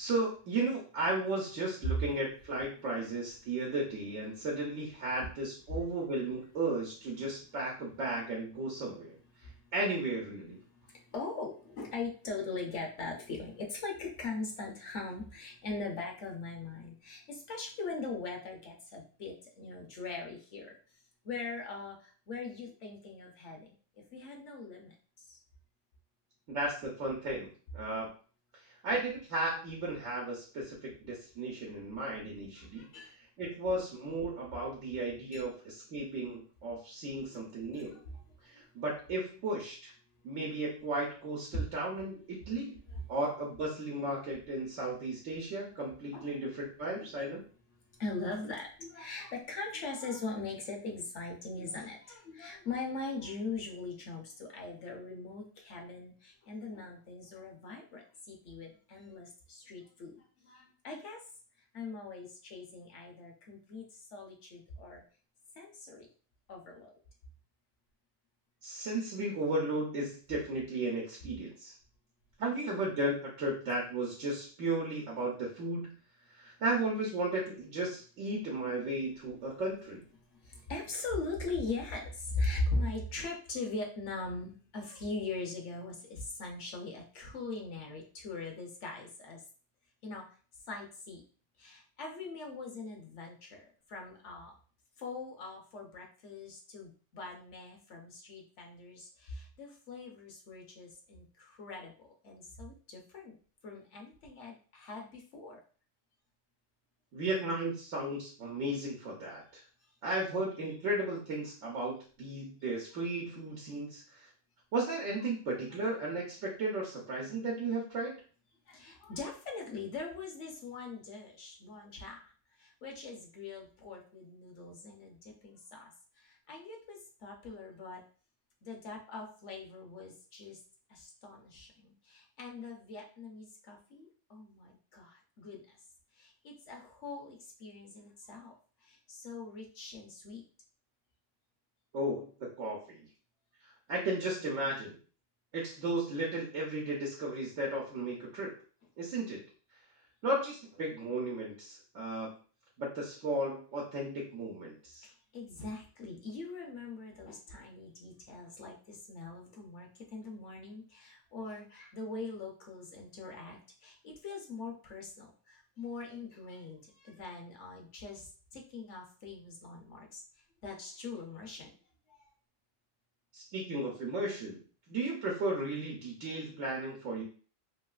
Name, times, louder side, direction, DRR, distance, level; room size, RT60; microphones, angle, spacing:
voice 1, 0.0-10.6 26.5-28.1 28.5-32.9 33.2-38.0 38.4-39.9 40.2-42.8 43.1-47.4 68.6-71.8 72.4-75.9 76.3-80.0 107.1-109.6 110.0-114.3 114.7-118.1 141.9-143.1 143.6-145.0 145.5-148.5 149.0-149.4 150.2-152.3 152.8-155.0 173.3-174.6 174.9-177.2, right 2 dB, 90° right, -2 dB, 1.1 m, -35 dB
voice 2, 9.4-9.7 10.7-20.7 21.2-23.7 24.1-24.9 25.2-25.4 30.8-30.9 32.6-33.1 35.3-35.4 37.3-37.4 37.7-38.2 38.5-38.7 41.5-41.6 46.1-46.5 46.8-47.1 48.0-61.2 61.7-63.8 64.1-65.0 65.6-66.1 66.5-66.9 80.3-89.4 90.0-90.2 90.7-91.2 91.6-94.5 95.0-101.9 102.2-103.4 103.6-105.6 118.7-122.3 122.6-125.9 126.2-128.0 128.6-130.6 130.9-135.8 136.2-138.5 138.8-140.4 155.0-170.1 170.6-171.7 172.1-172.2, left 3 dB, 70° left, 1 dB, 1.1 m, -41 dB
3.1 x 2.8 x 2.3 m, 0.40 s
omnidirectional pair, 1.3 m